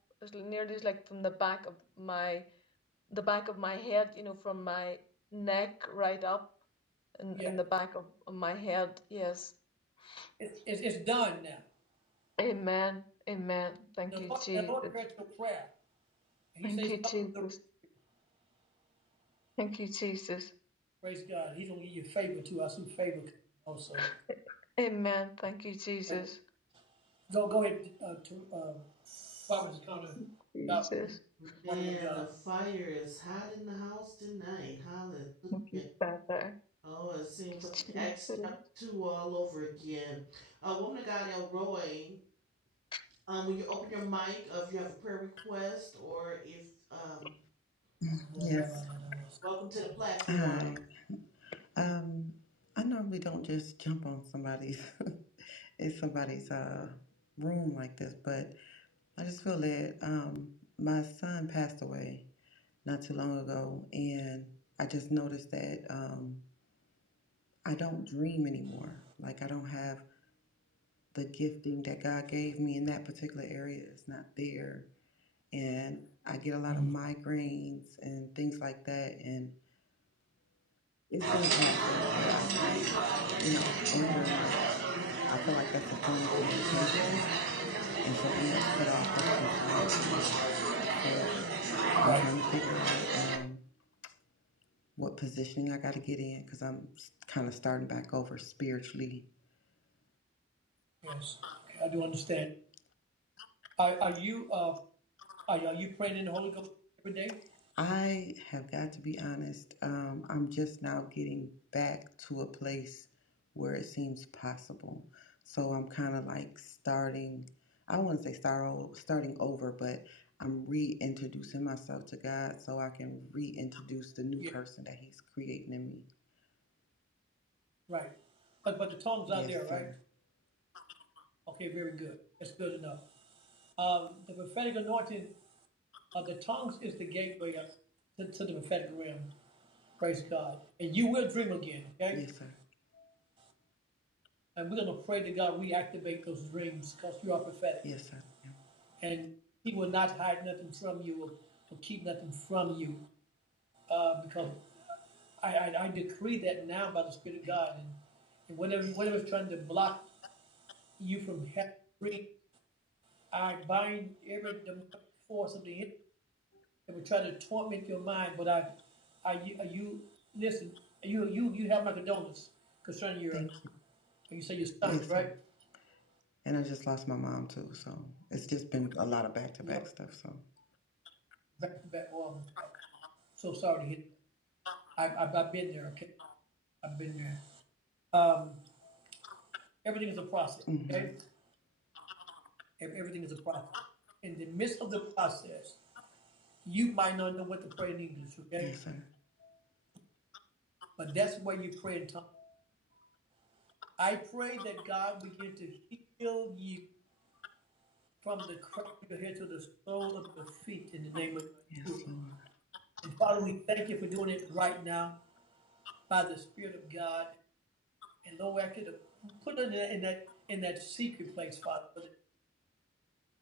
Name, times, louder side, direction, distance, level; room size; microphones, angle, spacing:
voice 1, 0.2-2.4 3.1-5.0 5.3-6.4 7.2-9.5 10.0-10.3 12.4-14.9 16.6-17.6 19.6-20.5 23.9-24.2 24.5-26.4 30.2-30.3 30.5-31.2 31.4-31.5 35.5-36.5 37.7-38.5 42.9-43.0, left 3 dB, 30° left, 0.7 m, -36 dB
voice 2, 10.4-11.6 14.1-15.1 15.4-15.7 16.6-16.9 17.3-17.4 21.0-23.3 23.7-24.0 26.1-26.2 27.3-30.2 30.7-30.8 31.7-32.3 48.3-49.4 76.7-76.9 92.0-92.2 101.0-102.5 103.8-104.8 105.5-106.6 107.0-107.4 124.4-124.5 127.9-128.1 128.6-129.9 131.5-132.1 132.4-133.0 133.8-135.3 136.1-137.7 138.2-139.3 140.0-142.2 144.6-147.9 148.9-149.3 149.6-151.3 151.7-153.1 153.9-158.0 158.5-160.0 161.0-161.6 162.0-162.2 163.3-164.8 165.3-165.8 166.9-168.7 169.2-170.0 170.3-170.7 171.0-172.5 172.8-173.5 174.3-175.3 179.6-179.7 181.6-182.7 183.4-184.0 185.0-186.0 186.8-187.6 188.1-188.6 189.8-190.6 190.9-191.1 192.8-193.6 194.2-195.7 196.6-198.7 201.0-202.2 204.0-205.7 206.2-206.8 208.2-208.7 209.1-211.4 211.8-212.0 213.0-215.1 216.1-217.3 218.2-222.1, right 2 dB, 30° right, 1.5 m, -36 dB
voice 3, 31.6-35.2 36.8-38.3 38.8-42.2 43.3-46.7 46.9-47.3 49.4-50.8, right 1 dB, 70° right, 3.5 m, -39 dB
voice 4, 48.0-48.8 50.3-50.8 51.1-51.2 51.4-52.3 52.8-57.0 57.4-58.8 59.2-60.5 60.8-62.2 62.8-64.5 64.8-66.4 67.6-70.0 71.1-74.8 75.5-79.5 81.1-83.0 83.4-84.6 85.3-87.3 88.0-90.3 91.0-93.6 94.0-94.1 95.0-99.2 101.1-101.2 101.4-101.6 103.4-103.5 105.3-105.5 107.8-113.0 113.6-117.4 117.9-126.0 129.3-129.9 130.7-130.8 142.1-142.5 143.0-143.1 147.8-148.6 157.4-157.6 166.5-166.6 173.3-173.5 174.8-175.3 176.4-180.4 182.6-182.9 184.6-185.0 186.2-186.3 188.8-188.9 189.2-189.4 190.7-191.1 191.9-192.4 193.7-193.9 198.6-199.0 199.4-199.5 211.7-212.3, left 2 dB, 85° left, 1.0 m, -37 dB
sound 1, 81.2-93.4, right 4 dB, 85° right, 1.6 m, -32 dB
13.0 x 12.5 x 2.2 m
head